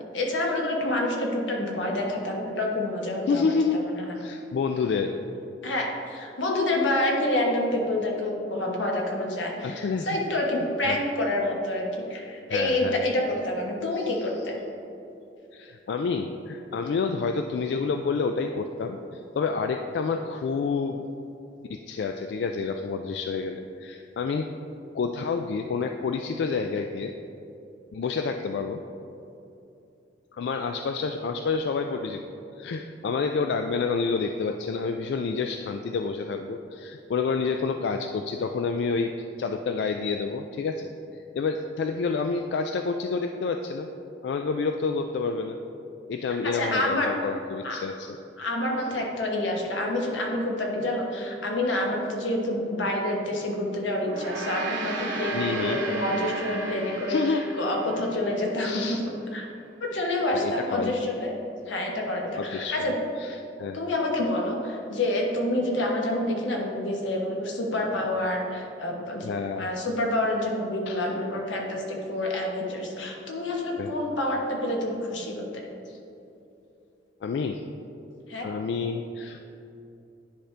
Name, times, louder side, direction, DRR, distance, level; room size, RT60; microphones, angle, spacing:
voice 1, 0.0-4.2 5.6-14.6 46.4-47.1 47.6-47.8 48.4-59.0 59.3-59.5 59.8-61.3 61.7-62.9 63.7-69.3 69.6-75.7 78.3-78.5, left 1 dB, 90° left, 0 dB, 1.2 m, -28 dB
voice 2, 3.3-3.8 4.2-5.2 9.6-10.2 10.9-11.0 12.5-13.1 15.5-21.0 21.7-24.5 24.9-27.1 27.9-28.8 30.3-32.2 32.6-43.9 44.2-45.6 46.1-48.2 55.3-55.8 57.1-57.4 58.6-59.0 60.3-60.9 62.4-62.8 63.2-63.8 69.2-69.7 70.9-71.0 73.8-73.9 77.2-77.6 78.4-79.4, left 4 dB, 65° left, 5 dB, 0.3 m, -29 dB
Gong, 54.0-58.6, right 2 dB, 85° right, 1.3 m, -35 dB
10.0 x 5.1 x 3.3 m, 2.7 s
head